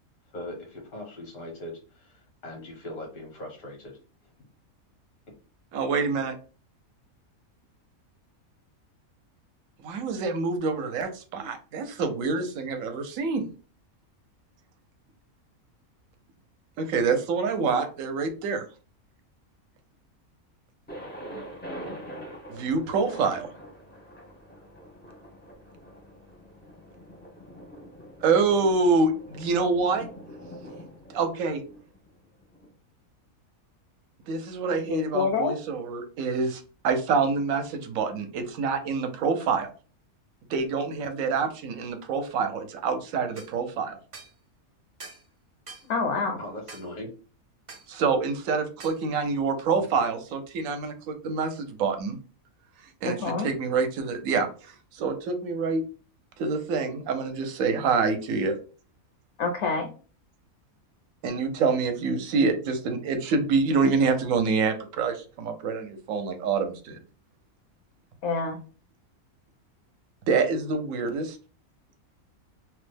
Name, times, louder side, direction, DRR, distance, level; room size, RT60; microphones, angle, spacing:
voice 1, 0.3-4.0 46.4-47.1, left 1 dB, 80° left, 1 dB, 1.5 m, -40 dB
voice 2, 5.7-6.3 9.8-13.4 16.8-18.6 22.5-23.5 28.2-30.1 31.1-31.6 34.3-39.7 40.5-44.0 47.9-52.2 53.0-55.8 56.4-58.6 61.2-67.0 70.3-71.4, right 4 dB, 70° right, 7 dB, 1.0 m, -26 dB
Thunder, 20.9-32.7, equal, 10° left, 0.5 m, -44 dB
voice 3, 34.9-35.5 45.8-46.4 53.2-53.5 59.4-59.9 68.2-68.6, left 4 dB, 60° left, 3 dB, 0.8 m, -27 dB
sound 1, 43.4-43.5 44.1-44.3 45.0-45.3 45.7-45.9 46.7-46.9 47.7-47.9 48.8-49.0, right 3 dB, 50° right, 0.5 m, -44 dB
3.0 x 2.0 x 3.3 m, 0.36 s
omnidirectional pair, 1.5 m